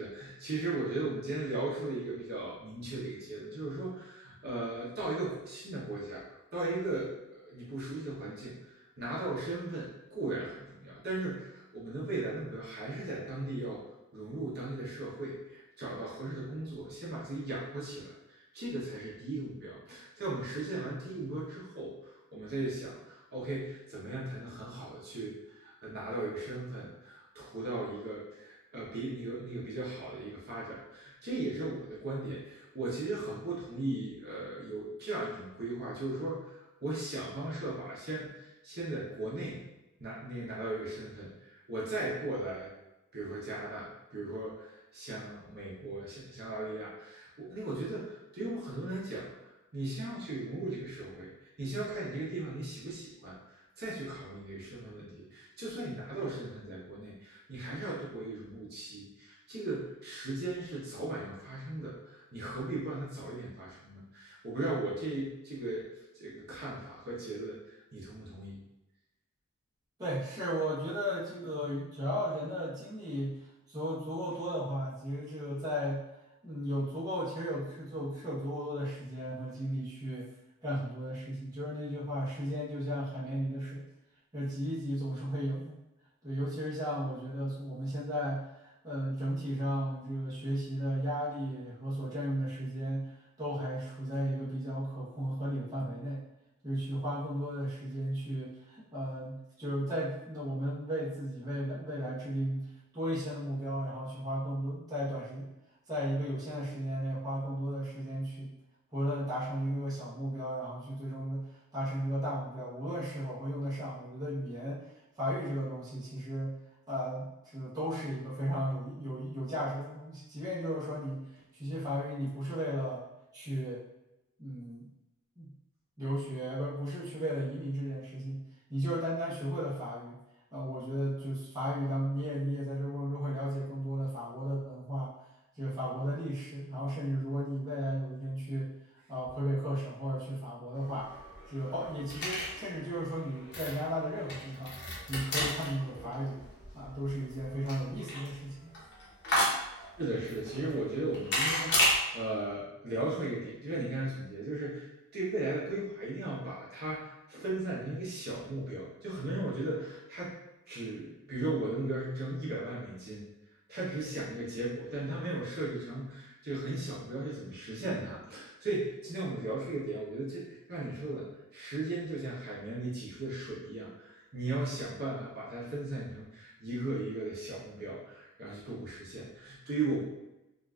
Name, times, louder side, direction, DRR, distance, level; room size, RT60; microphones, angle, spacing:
voice 1, 0.0-6.2 6.5-13.8 14.1-39.6 40.0-42.7 43.1-51.3 51.6-65.9 66.1-68.6 150.0-160.3 160.7-163.2 163.7-180.0, right 2 dB, 50° right, -6 dB, 0.8 m, -37 dB
voice 2, 70.0-76.0 76.4-80.3 80.6-83.8 84.3-85.8 86.2-93.1 93.4-96.2 96.6-105.5 105.9-108.5 108.9-114.9 115.2-116.6 116.9-123.1 123.3-123.8 124.4-124.9 125.4-125.5 126.0-130.2 130.5-135.2 135.5-138.8 139.1-141.1 141.5-144.8 145.1-146.4 146.7-148.7, equal, 20° right, -9 dB, 0.9 m, -35 dB
sound 1, 140.7-152.0, equal, 55° left, 1.0 m, -34 dB
3.8 x 2.5 x 2.3 m, 0.94 s
head